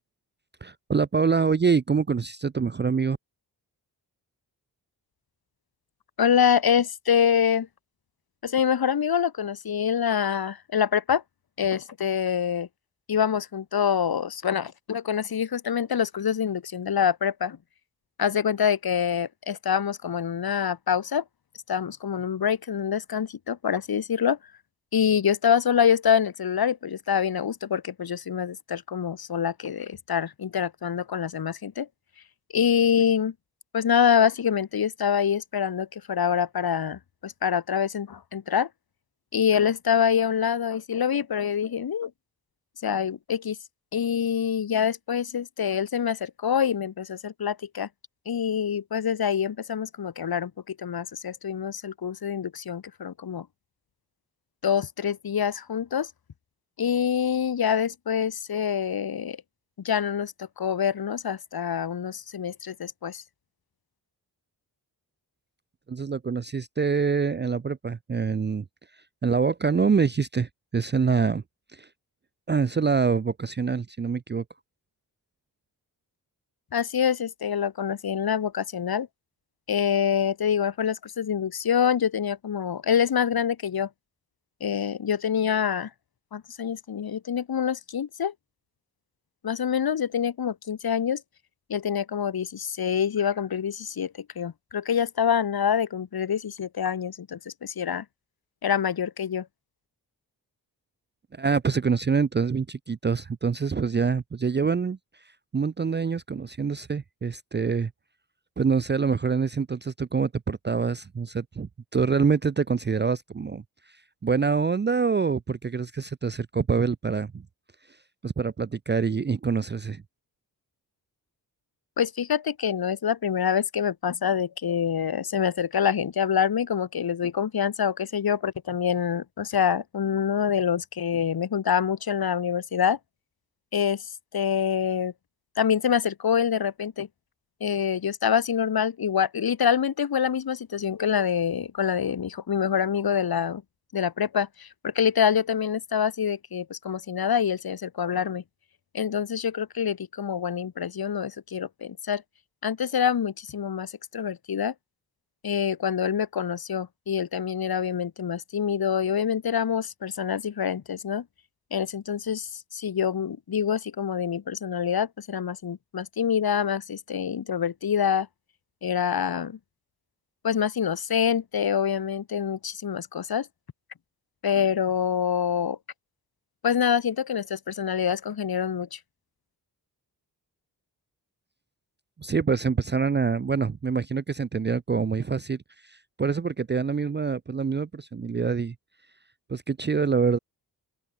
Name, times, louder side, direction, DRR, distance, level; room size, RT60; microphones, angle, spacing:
voice 1, 0.6-3.2 65.9-68.6 69.2-71.4 71.7-71.9 72.5-74.4 101.3-105.0 105.5-107.9 108.6-113.6 114.2-117.4 118.2-120.0 182.2-185.6 185.8-188.7 189.5-190.4, right 5 dB, 25° right, 0.5 m, -25 dB
voice 2, 6.2-7.7 8.4-11.2 11.6-12.7 13.1-17.6 18.2-21.2 21.7-24.4 24.9-31.9 32.5-33.3 33.7-38.7 39.3-42.1 42.8-43.6 43.9-47.9 48.2-53.5 54.6-56.1 56.8-59.4 59.8-63.2 76.7-79.1 79.7-83.9 84.6-85.9 86.3-88.3 89.4-91.2 91.7-98.0 98.6-99.5 122.0-133.0 133.7-135.1 135.6-137.1 137.6-143.6 143.9-148.4 148.9-152.2 152.6-154.7 155.4-161.2 161.7-168.3 168.8-169.6 170.4-173.5 174.4-175.8 176.6-179.0, left 8 dB, 65° left, 1.7 m, -26 dB
open air
cardioid pair, 70°, 40 cm